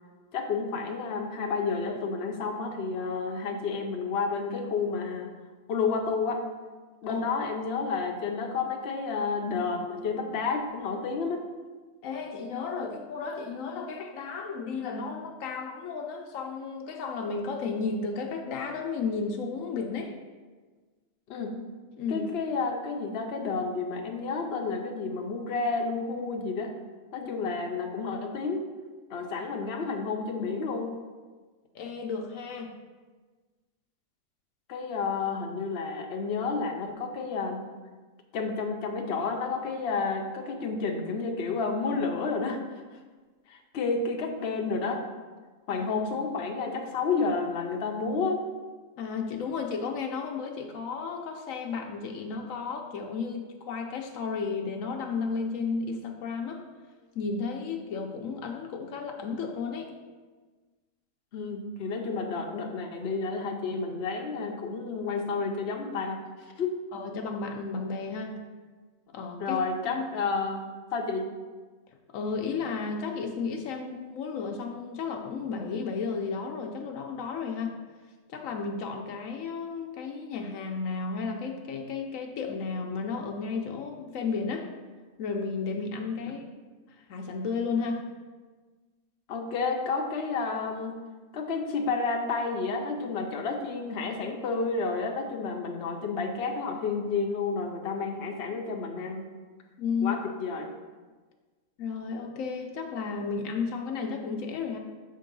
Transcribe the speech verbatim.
Chắc cũng khoảng à, hai ba giờ cho tụi mình ăn xong á thì ờ, hai chị em mình qua bên cái khu mà Uluwatu á. Bên Ồ, đó em nhớ là trên đó có mấy cái ờ, đờn mà trên vách đá cũng nổi tiếng lắm á. ê chị nhớ rồi, cái khu đó chị nhớ là cái vách đá mình đi là nó nó cao lắm luôn á, xong cái xong là mình có thể nhìn từ cái vách đá đó mình nhìn xuống biển đấy. Ừ. cái Ừ. cái ờ, cái gì ta, cái đờn gì mà em nhớ tên là cái gì mà Bura Luhu gì đó, nói chung là là cũng nổi tiếng, rồi sẵn mình ngắm hoàng hôn trên biển luôn. Ê được ha. Cái ờ, hình như là em nhớ là nó có cái ờ, trong trong trong cái chỗ đó, nó có cái ờ, có cái chương trình kiểu như kiểu ờ, múa lửa rồi đó, kia kia cắt đen rồi đó, hoàng hôn xuống khoảng ờ, chắc sáu giờ là người ta múa. À chị đúng rồi, chị có nghe nói hôm bữa chị có có xem bạn chị nó có kiểu như quay cái story để nó đăng đăng lên trên Instagram á, nhìn thấy kiểu cũng ấn cũng khá là ấn tượng luôn ấy. Ừ. Thì nói chung là đợt đợt này đi ở hai chị em mình ráng ờ, cũng quay story cho giống ta. Ờ cho bằng bạn bằng bè ha. Ờ cái Rồi chắc ờ, sao chị? ờ, ý là chắc chị nghĩ xem múa lửa xong chắc là cũng bảy bảy giờ gì đó rồi, chắc lúc đó cũng đói rồi ha. Chắc là mình chọn cái ờ, cái nhà hàng nào hay là cái cái cái cái tiệm nào mà nó ở ngay chỗ ven biển á, rồi mình để mình ăn cái hải sản tươi luôn ha. Ok, có cái ờ, có cái Chipara Tây gì á, nói chung là chỗ đó chuyên hải sản tươi rồi á, nói chung là mình ngồi trên bãi cát đó, họ thiên nhiên luôn, rồi người ta mang hải sản đến cho mình ăn, Ừ, quá tuyệt vời. rồi ok, chắc là mình ăn xong cái này chắc cũng trễ rồi ha.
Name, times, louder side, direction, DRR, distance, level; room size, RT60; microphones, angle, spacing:
voice 1, 0.3-5.3 5.7-6.4 7.0-11.4 21.3-21.6 22.1-26.7 27.1-28.7 29.1-30.9 34.7-37.6 38.3-42.6 43.5-45.0 45.7-48.4 61.3-66.8 69.4-70.6 70.9-71.3 86.2-86.3 89.3-91.0 91.3-99.2 100.0-100.7, left 4 dB, 55° left, 2 dB, 0.9 m, -30 dB
voice 2, 12.0-20.1 22.0-22.3 27.2-27.3 31.7-32.8 45.7-45.9 49.0-56.6 57.1-59.9 66.9-68.4 69.1-69.6 69.9-70.0 72.1-77.8 78.3-84.7 85.2-86.4 87.0-88.0 99.8-100.2 101.8-104.8, left 5 dB, 80° left, 3 dB, 1.1 m, -33 dB
6.6 x 3.8 x 5.3 m, 1.4 s
omnidirectional pair, 1.4 m